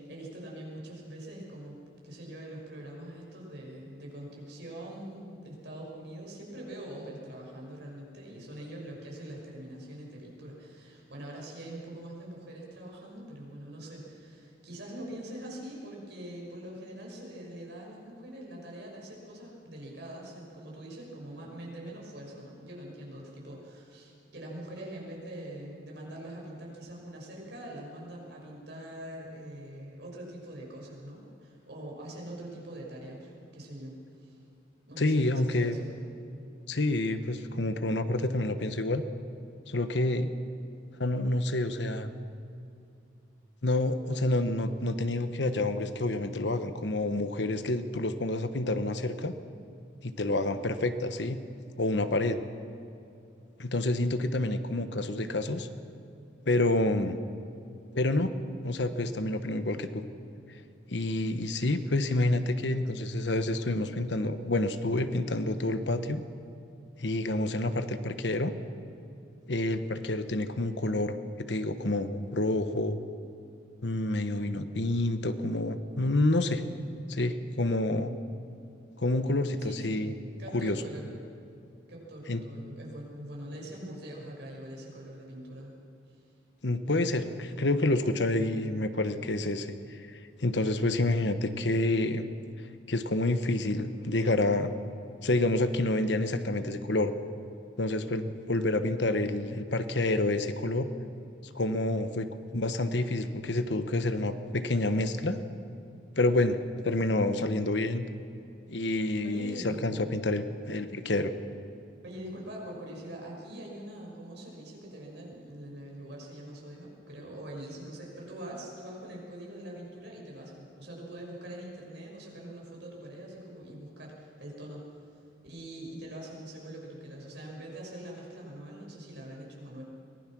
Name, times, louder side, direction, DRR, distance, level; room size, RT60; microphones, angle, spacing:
voice 1, 0.0-1.8 2.0-34.4 34.8-35.9 79.6-80.0 80.4-81.1 81.9-85.7 86.1-86.2 109.2-110.0 112.0-125.0 125.4-129.8, right 1 dB, 65° right, -2 dB, 6.1 m, -43 dB
voice 2, 35.0-35.8 36.7-39.0 39.7-40.3 41.0-42.1 43.6-49.3 50.0-51.4 51.8-52.4 53.6-55.7 56.5-57.2 57.9-58.3 58.6-60.0 60.9-66.2 67.0-68.5 69.5-71.2 71.5-73.0 73.8-76.6 77.1-78.1 79.0-80.1 80.5-80.8 82.3-82.4 86.6-92.3 92.9-94.7 95.2-97.1 97.8-100.9 101.5-102.3 102.5-105.4 106.2-106.6 106.8-108.1 108.7-111.3, left 2 dB, 70° left, 10 dB, 1.1 m, -28 dB
24.0 x 19.0 x 6.2 m, 2.7 s
head